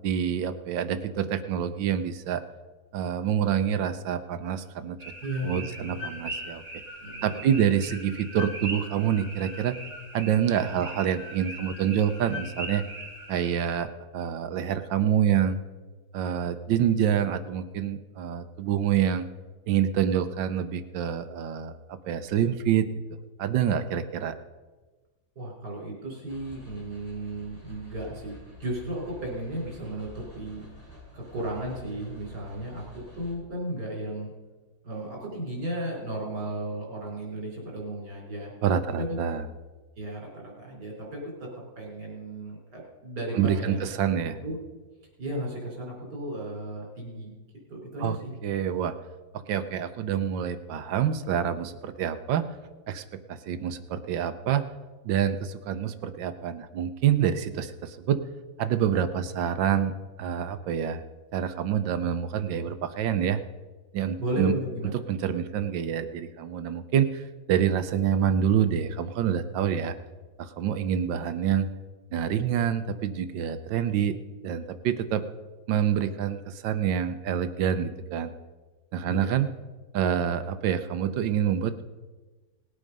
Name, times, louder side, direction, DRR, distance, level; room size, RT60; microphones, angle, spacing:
voice 1, 0.0-2.4 2.9-5.0 5.4-6.6 7.2-9.8 10.1-12.8 13.3-15.6 16.1-19.3 19.7-24.3 38.6-39.4 43.3-44.4 48.0-48.2 48.4-48.9 49.3-52.4 52.9-53.0 53.3-54.6 55.0-58.2 58.6-61.0 61.3-63.4 63.9-64.5 65.1-69.9 70.4-71.7 72.1-74.2 74.4-75.2 75.7-78.3 78.9-79.5 79.9-81.8, right 9 dB, 75° right, 11 dB, 1.4 m, -27 dB
sound 1, 5.0-13.8, equal, 20° right, 3.9 m, -40 dB
voice 2, 5.2-6.0 7.0-7.5 25.4-30.6 31.1-34.3 34.8-38.5 39.0-39.2 40.0-41.5 41.8-44.6 45.2-47.3 47.7-48.3 64.2-64.9 79.0-79.4, right 1 dB, 55° right, -2 dB, 4.6 m, -35 dB
sound 2, 26.3-33.4, left 2 dB, 15° left, 4.7 m, -49 dB
19.5 x 8.3 x 5.3 m, 1.3 s
omnidirectional pair, 2.1 m